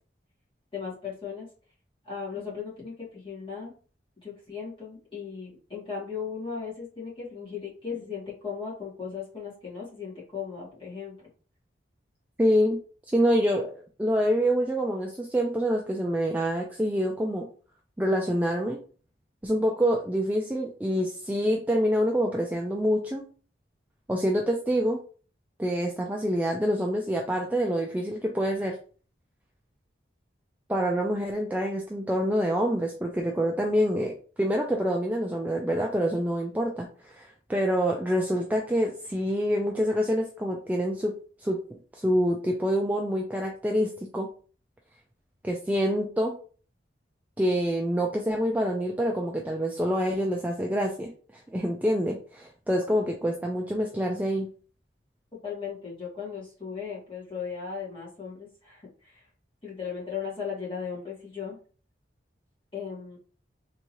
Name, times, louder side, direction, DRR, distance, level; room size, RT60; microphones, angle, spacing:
voice 1, 0.7-1.5 2.0-3.7 4.2-11.3 55.3-59.3 59.6-61.6 62.7-63.2, left 6 dB, 25° left, -6 dB, 1.9 m, -37 dB
voice 2, 12.4-12.8 13.1-17.5 18.0-18.8 19.4-23.2 24.1-25.0 25.6-28.8 30.7-41.2 41.4-44.3 45.4-46.3 47.4-54.5, equal, 10° right, 0 dB, 0.3 m, -26 dB
3.5 x 2.8 x 3.0 m, 0.40 s
head